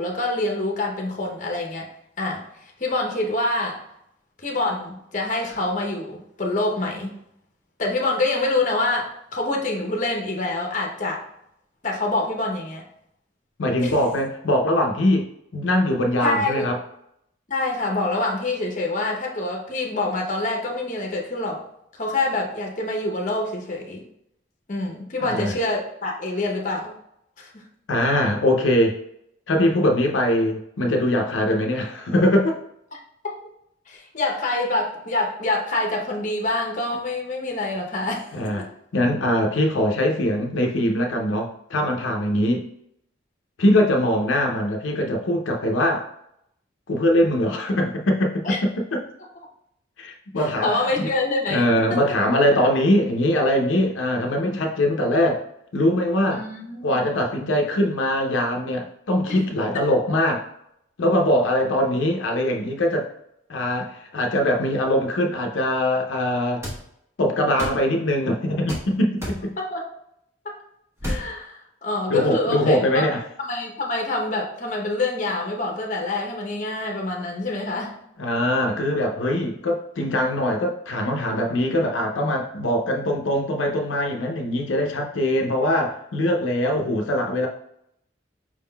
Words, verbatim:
แล้วก็เรียนรู้การเป็นคนอะไรเงี้ยอ่ะพี่บอลคิดว่าพี่บอลจะให้เขามาอยู่บนโลกไหมแต่พี่บอลก็ยังไม่รู้นะว่าเขาพูดจริงหรือพูดเล่นอีกแล้วอาจจะแต่เขาบอกพี่บอลอย่างเงี้ยหมายถึงบอกไปบอกระหว่างที่นั่งอยู่บนยานใช่ไหมครับใช่ค่ะบอกระหว่างที่เฉยๆว่าถ้าเกิดว่าพี่บอกมาตอนแรกก็ไม่มีอะไรเกิดขึ้นหรอกเขาแค่แบบอยากจะมาอยู่บนโลกเฉยๆอืมพี่บอลจะเชื่อตัดเอเลี่ยนหรือเปล่าอ่าโอเคถ้าพี่พูดแบบนี้ไปมันจะดูหยาบคายไปไหมเนี่ยอยากใครแบบอยากอยากใครจากคนดีบ้างก็ไม่ไม่มีอะไรหรอกค่ะอ่างั้นอ่าพี่ขอใช้เสียงในฟิล์มแล้วกันเนาะถ้ามันถามอย่างนี้พี่ก็จะมองหน้ามันแล้วพี่ก็จะพูดกลับไปว่ากูเพื่อนเล่นมึงเหรอมาถามว่าไม่เชื่อใช่ไหมเออมาถามอะไรตอนนี้อย่างนี้อะไรอย่างนี้อ่าทำไมไม่ชัดเจนแต่แรกรู้ไหมว่ากว่าจะตัดสินใจขึ้นมายานเนี่ยต้องคิดหลายตลบมากแล้วมาบอกอะไรตอนนี้อะไรอย่างนี้ก็จะอ่าอาจจะแบบมีอารมณ์ขึ้นอาจจะอ่าตบกระบาลไปนิดนึงอ๋อก็คือโอเคทำไมทำไมทำแบบทำไมเป็นเรื่องยาวไม่บอกตั้งแต่แรกให้มันง่ายๆประมาณนั้นใช่ไหมคะอ่าคือแบบเฮ้ยก็จริงจังหน่อยก็ถามคำถามแบบนี้ก็แบบอาจต้องมาบอกกันตรงๆตรงไปตรงมาอย่างนั้นอย่างนี้จะได้ชัดเจนเพราะว่าเลือกแล้วหูสละเวลา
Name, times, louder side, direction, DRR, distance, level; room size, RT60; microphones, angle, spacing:
voice 1, 0.0-1.8 2.2-3.8 4.4-7.1 7.8-11.2 11.8-12.8 13.8-13.9 16.2-16.7 17.5-21.6 21.9-24.0 24.7-26.9 27.4-27.6 32.9-33.4 33.9-38.7 42.3-42.4 48.4-48.6 49.4-49.5 50.4-51.6 51.9-52.0 54.4-54.6 56.3-57.1 59.3-59.4 69.6-69.9 70.4-70.6 71.0-73.1 73.4-78.0, left 2 dB, 40° left, 1 dB, 0.7 m, -26 dB
voice 2, 13.6-16.8 25.3-25.5 27.9-29.0 29.5-32.6 38.3-38.6 38.9-42.6 43.6-46.1 46.9-49.0 50.0-51.1 51.5-55.4 55.7-56.4 56.8-60.4 61.0-63.1 63.5-66.7 67.2-69.5 72.1-73.2 78.2-87.5, left 1 dB, 90° left, 2 dB, 0.6 m, -22 dB
sound 1, 66.6-66.8 67.6-67.8 68.7-68.9 69.2-69.4 71.0-71.3, equal, 15° right, 1.1 m, -29 dB
4.8 x 3.6 x 2.2 m, 0.76 s
head